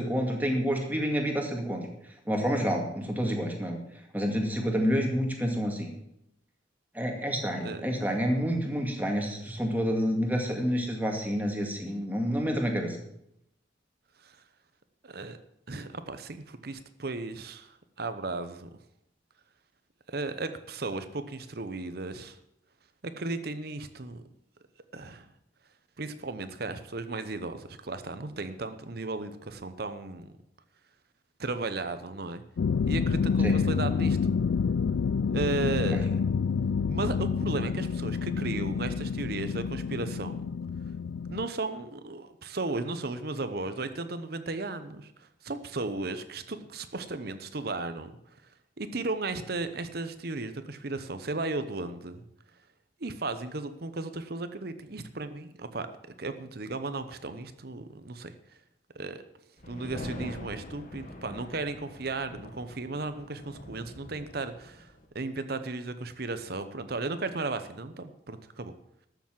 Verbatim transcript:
contra, têm gosto, vivem a vida a ser do contra. De uma forma geral, não são todos iguais, não é? Mas é duzentos e cinquenta milhões, muitos pensam assim. É, é estranho, é estranho, é muito, muito estranho esta situação toda de nestas vacinas e assim, não, não me entra na cabeça. Uh, ah pá, sim, porque isto depois abre aso a, a que pessoas pouco instruídas acreditem nisto. Principalmente, se calhar, as pessoas mais idosas, que lá está, não têm tanto nível de educação tão trabalhado, não é? E acreditam com facilidade nisto. Uh, mas o problema é que as pessoas que criam estas teorias da conspiração não são pessoas, não são os meus avós de oitenta, noventa anos. São pessoas que, estu- que supostamente estudaram e tiram esta, estas teorias da conspiração, sei lá eu de onde, e fazem com que as outras pessoas acreditem. Isto para mim, opa, é como te digo, é uma não questão. Isto, não sei. Uh, o negacionismo é estúpido. Pá, não querem confiar, não confiam, mas não com as consequências. Não têm que estar a inventar teorias da conspiração. Pronto, olha, eu não quero tomar a vacina. Não, então, pronto, acabou.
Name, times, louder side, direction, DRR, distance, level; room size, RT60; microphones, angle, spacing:
voice 1, 0.0-1.9 2.3-3.8 4.1-5.9 6.9-13.0 33.4-33.6 35.9-36.0, equal, 10° right, 1 dB, 2.1 m, -28 dB
voice 2, 15.0-15.4 15.7-18.7 20.1-22.4 23.0-24.2 24.9-25.3 26.0-30.3 31.4-32.4 32.9-34.4 35.3-36.2 36.9-40.5 41.3-48.1 48.8-52.2 53.0-55.9 56.2-58.3 58.9-59.2 59.7-68.7, right 3 dB, 55° right, 10 dB, 0.8 m, -35 dB
sound 1, 32.6-41.5, left 5 dB, 80° left, 0.4 m, -28 dB
sound 2, 59.6-65.0, left 1 dB, 45° left, 1.7 m, -43 dB
13.5 x 7.1 x 7.4 m, 0.78 s
head